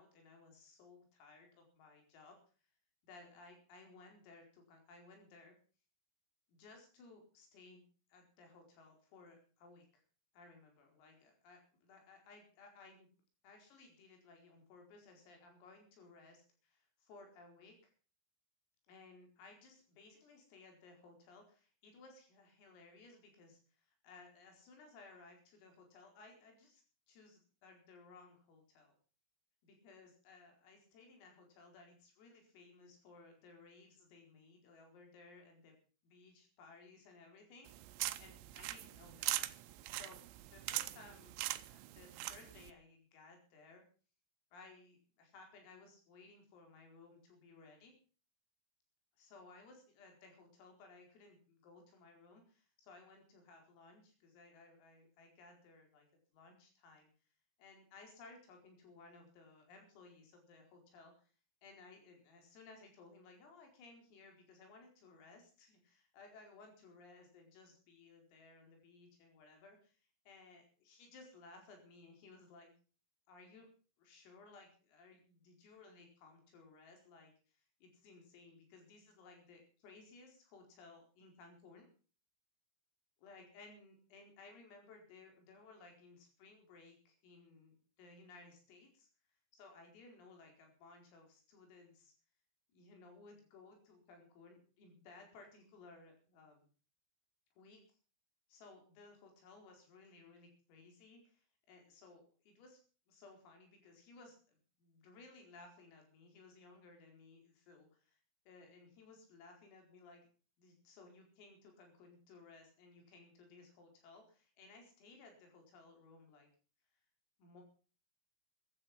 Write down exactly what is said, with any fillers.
and I was so tired of my job that I I went there to co- I went there just to stay at the hotel for a week. I remember, like uh, I, like, I, I, I I actually did it like on purpose. I said I'm going to rest for a week, and I just basically stay at the hotel. It was h- hilarious because uh, as soon as I arrived to the hotel, I, I just choose uh, the wrong hotel because uh, I stayed in a hotel that it's really famous for the raves they made over there and the beach parties and everything, and I didn't know that. So the first time, uh, the first day I got there, I happened I was waiting for my room to be ready, so I was at the hotel, but I couldn't go to my room. So I went to have lunch because I, I I I got there like at lunchtime, and I started talking to one of the employees of the hotel. And I, and as soon as I told him like, no, I came here because I wanted to rest. I, I want to rest and just be there on the beach and whatever. And he just laughed at me and he was like, "Are you sure? Like, are, y- did you really come to rest? Like, it's insane because this is like the craziest hotel in Cancun. Like, and and I remember there there were like in spring break in the United States. So I didn't know like a bunch of students, you know, would go to Cancun in that particular um, week. So the hotel was really, really crazy. Uh, so it was so funny because he was uh, really laughing at me. He was younger than me. So uh, and he was laughing at me like, "Did- so you came to Cancun to rest and you came to this hotel?" And I stayed at the hotel room like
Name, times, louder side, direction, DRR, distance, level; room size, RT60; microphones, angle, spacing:
voice 1, 0.0-2.4 3.1-5.6 6.5-7.8 8.1-10.0 10.3-13.1 13.4-17.9 18.9-28.9 29.6-35.7 36.0-39.4 39.9-43.8 44.5-48.0 49.2-57.1 57.6-61.3 61.6-72.7 73.3-73.7 74.0-81.9 83.2-89.1 89.5-92.1 92.7-96.7 97.6-97.8 98.5-102.8 103.1-108.2 108.5-110.3 110.6-116.5 117.4-117.6, left 3 dB, 80° left, 3 dB, 7.2 m, -60 dB
sound 1, 37.7-42.7, right 16 dB, 80° right, 2.7 m, -42 dB
15.5 x 13.0 x 6.0 m, 0.40 s
omnidirectional pair, 5.9 m